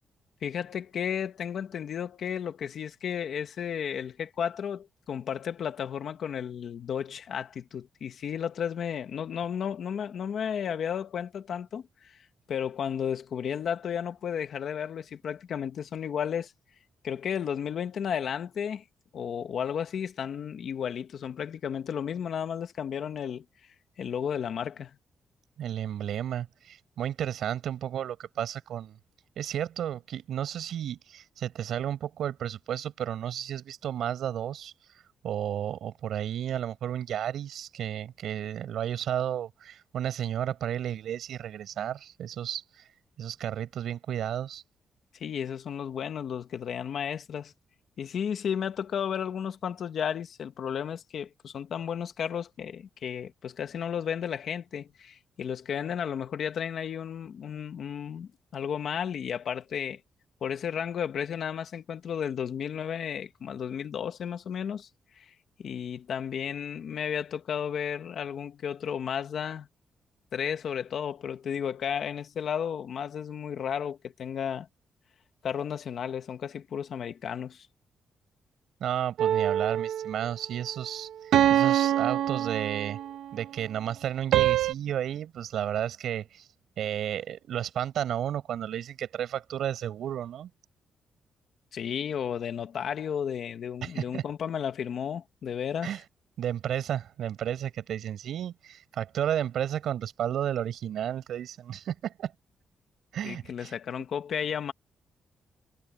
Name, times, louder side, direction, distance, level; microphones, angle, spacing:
voice 1, 0.4-12.2 12.5-16.5 17.0-18.8 19.1-23.4 24.0-24.9 45.2-47.5 48.0-60.0 60.4-64.9 65.2-65.3 65.6-69.7 70.3-74.7 75.4-77.7 91.7-95.9 103.2-104.7, left 8 dB, 50° left, 1.6 m, -33 dB
voice 2, 25.6-29.0 29.4-34.7 35.2-42.6 43.2-44.6 78.8-83.0 83.3-86.5 86.8-90.5 93.8-94.2 95.8-96.0 96.4-102.3 103.1-103.7, right 10 dB, 65° right, 6.8 m, -32 dB
sound 1, 79.2-80.2 81.3-83.2 84.3-84.7, right 11 dB, 80° right, 0.9 m, -24 dB
wide cardioid pair, 175°, 0 cm